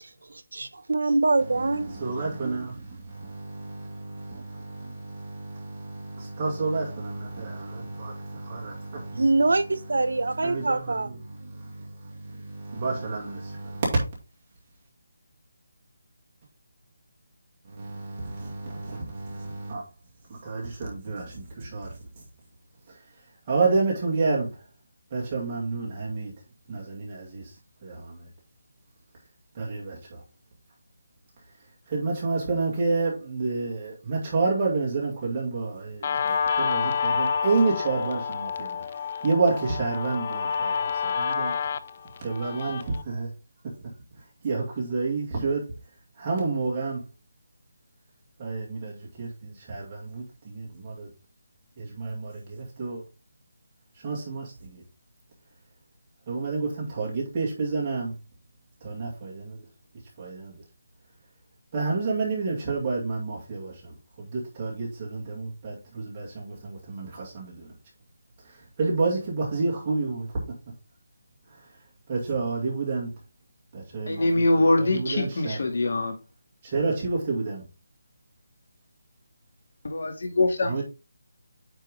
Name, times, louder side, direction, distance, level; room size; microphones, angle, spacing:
voice 1, 0.0-1.9 9.1-11.1, right 2 dB, 85° right, 0.9 m, -24 dB
voice 2, 1.4-9.5 10.0-13.9 17.6-19.9 20.3-22.0 22.9-23.0 23.5-24.6 25.1-26.3 26.7-27.5 27.8-28.3 29.5-30.2 31.9-41.6 42.2-43.3 43.6-43.8 44.4-45.7 46.2-47.0 48.4-51.1 51.8-53.0 54.0-54.8 56.3-58.1 58.8-59.6 60.2-60.6 61.7-67.7 68.4-70.4 71.5-71.6 72.1-73.1 73.7-75.6 76.6-77.7 80.6-80.8, right 3 dB, 20° right, 2.2 m, -30 dB
Guitar, 36.0-43.0, left 6 dB, 30° left, 0.5 m, -28 dB
voice 3, 74.1-76.2 79.8-80.8, left 2 dB, 55° left, 2.4 m, -23 dB
9.1 x 4.6 x 3.6 m
hypercardioid pair, 175°, 0 cm